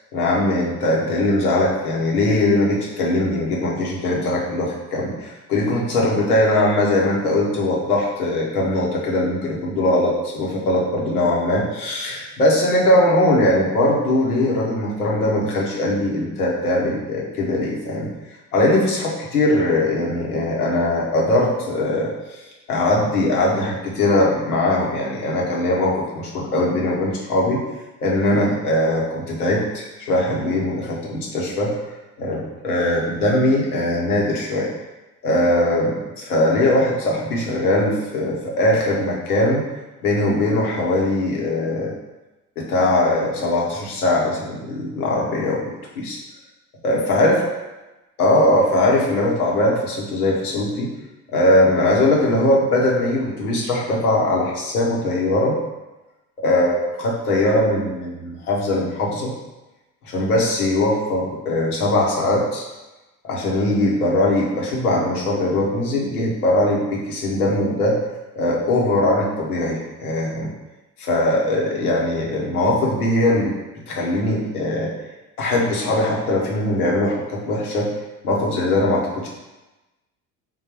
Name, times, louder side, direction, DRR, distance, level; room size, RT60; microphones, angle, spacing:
voice 1, 0.1-18.1 18.5-22.1 22.7-27.6 28.0-31.7 32.2-34.7 35.2-39.6 40.0-41.9 42.6-46.2 46.8-47.3 48.2-50.9 51.3-55.6 56.4-59.3 60.0-62.6 63.2-68.0 68.4-70.5 71.0-73.5 73.9-74.9 75.4-77.9 78.2-79.3, left 1 dB, 80° left, -3 dB, 1.0 m, -20 dB
3.8 x 2.2 x 4.5 m, 1.1 s
figure-of-eight pair, 60°, 44 cm